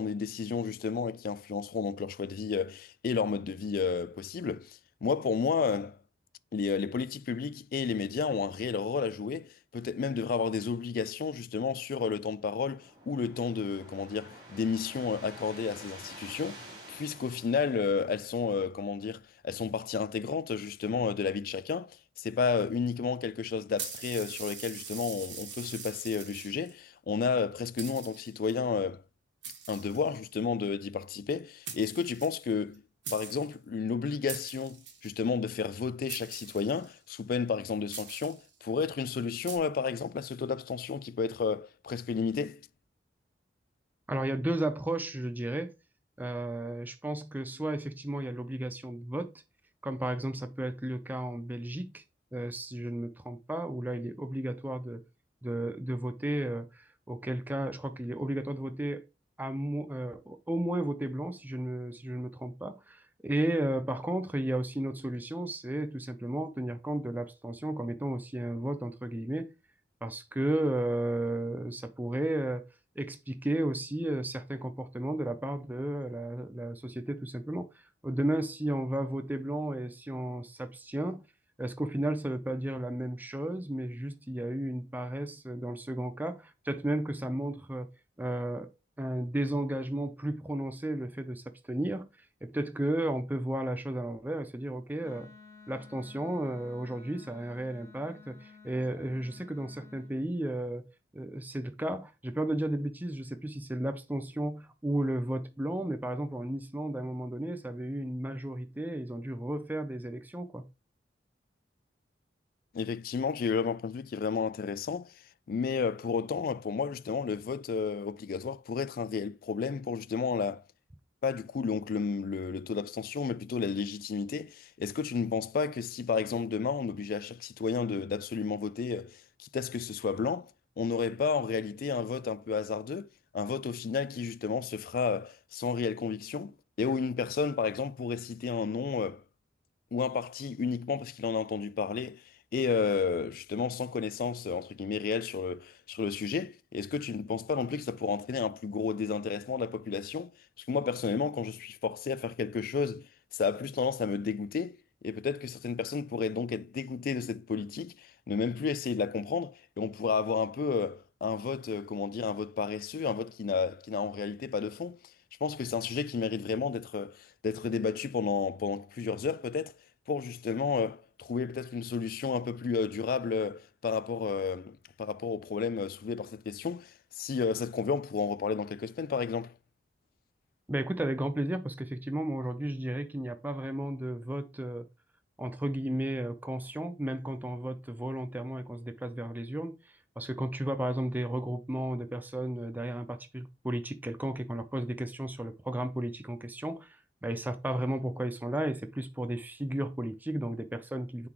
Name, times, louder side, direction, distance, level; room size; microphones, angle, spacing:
voice 1, 0.0-6.0 6.5-29.0 29.7-32.8 33.1-42.6 112.7-115.1 115.5-120.6 121.2-130.5 130.8-139.2 139.9-142.2 142.5-150.3 150.6-153.1 153.3-154.8 155.0-165.0 165.4-169.7 170.1-179.5, left 5 dB, 50° left, 0.3 m, -32 dB
sound 1, 12.2-18.6, right 1 dB, 25° right, 3.2 m, -50 dB
sound 2, 23.8-26.7 27.4-27.5 27.8-28.5 29.4-30.4 31.4-31.5 31.7-32.8 33.0-33.5 34.3-35.1 36.1-37.0 37.9-38.5 39.5-39.6, right 6 dB, 85° right, 1.6 m, -43 dB
voice 2, 44.1-45.7 46.2-49.3 49.8-52.0 52.3-55.0 55.4-59.1 59.4-69.5 70.0-72.6 73.0-77.7 78.0-81.2 81.6-87.9 88.2-88.7 89.0-92.1 92.4-95.3 95.7-100.8 101.1-110.7 180.7-184.9 185.4-189.8 190.2-201.3, right 1 dB, 10° right, 0.5 m, -33 dB
Wind instrument woodwind instrument, 95.0-100.2, left 5 dB, 15° left, 1.1 m, -53 dB
9.2 x 3.9 x 3.0 m
head